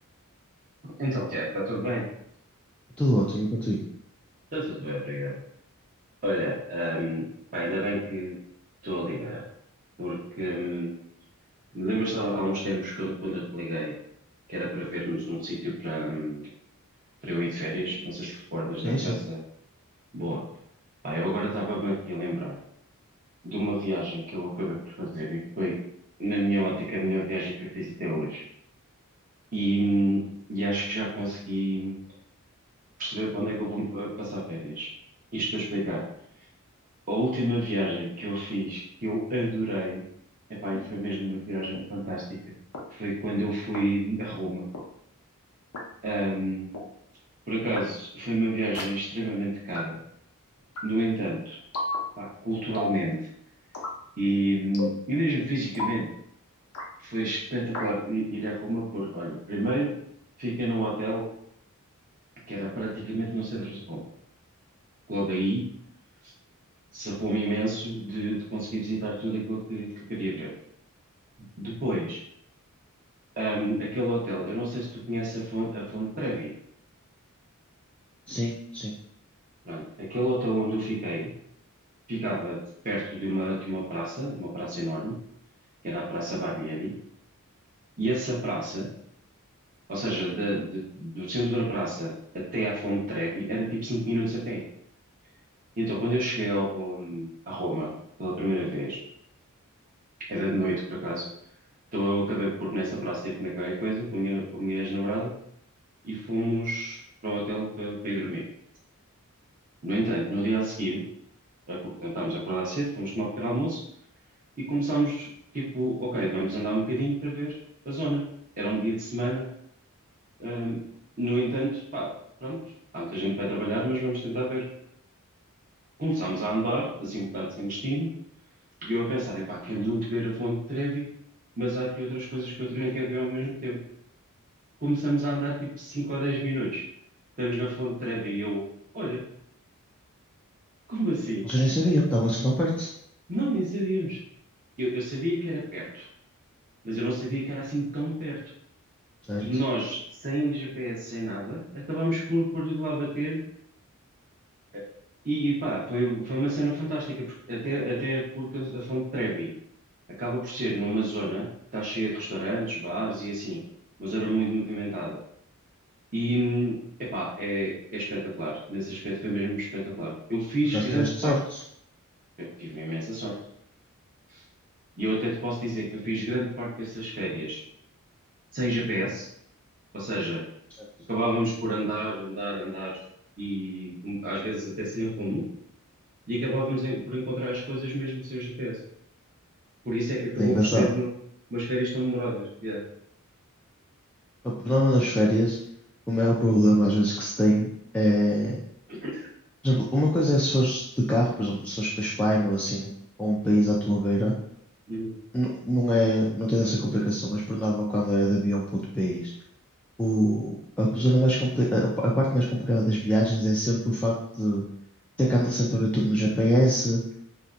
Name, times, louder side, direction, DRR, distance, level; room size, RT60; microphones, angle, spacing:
voice 1, 0.8-2.0 4.5-5.3 6.2-7.2 7.5-8.4 8.8-9.4 10.0-10.9 11.7-13.9 14.5-16.4 17.2-19.4 20.1-20.4 21.0-22.6 23.4-25.7 26.2-28.4 29.5-30.2 30.5-31.9 33.0-34.9 35.3-36.0 37.1-40.0 40.6-42.2 42.9-44.6 46.0-46.7 47.5-50.0 50.8-51.6 52.2-53.2 54.2-56.1 57.0-59.9 60.4-61.2 62.5-64.0 65.1-65.6 66.9-70.5 71.6-72.2 73.4-76.5 79.6-81.3 82.1-82.6 82.8-85.2 85.8-86.9 88.0-88.9 89.9-94.6 95.8-97.9 98.2-99.0 100.3-101.2 101.9-105.3 106.0-108.4 109.8-111.0 111.7-113.8 114.6-117.6 117.8-118.2 118.6-119.5 120.4-120.8 121.2-122.1 122.4-122.6 122.9-124.7 126.0-128.1 128.8-131.1 131.6-133.8 134.8-136.8 137.4-138.6 138.9-139.2 140.9-141.5 143.3-144.2 144.8-146.1 146.8-148.4 149.4-153.4 154.7-154.8 155.2-159.5 160.2-163.6 164.0-165.2 166.1-171.4 172.4-173.4 175.0-177.6 178.5-179.2 179.9-180.4 181.1-182.9 183.4-185.4 186.3-188.8 189.8-191.1 191.5-192.8 198.9-199.3 204.9-205.1, right 1 dB, 40° right, -5 dB, 0.9 m, -29 dB
voice 2, 3.0-3.8 18.8-19.2 78.3-78.9 141.5-142.9 149.3-149.4 170.7-171.6 190.4-190.9 194.4-195.6 196.1-197.7 197.9-198.6 199.6-202.9 203.2-204.3 205.3-209.3 210.0-214.6 215.2-217.0, equal, 5° left, -5 dB, 0.3 m, -24 dB
sound 1, 40.7-40.8 41.7-41.8 42.7-42.8 43.7-43.8 44.7-44.8 45.7-45.8 46.7-46.8 47.7-47.8 48.7-48.8 49.7-49.8 50.7-50.8 51.7-52.0 52.7-53.0 53.7-54.0 54.7-55.0 55.7-55.9 56.7-56.9 57.7-57.9, left 2 dB, 90° left, 0.6 m, -31 dB
2.7 x 2.1 x 2.4 m, 0.69 s
head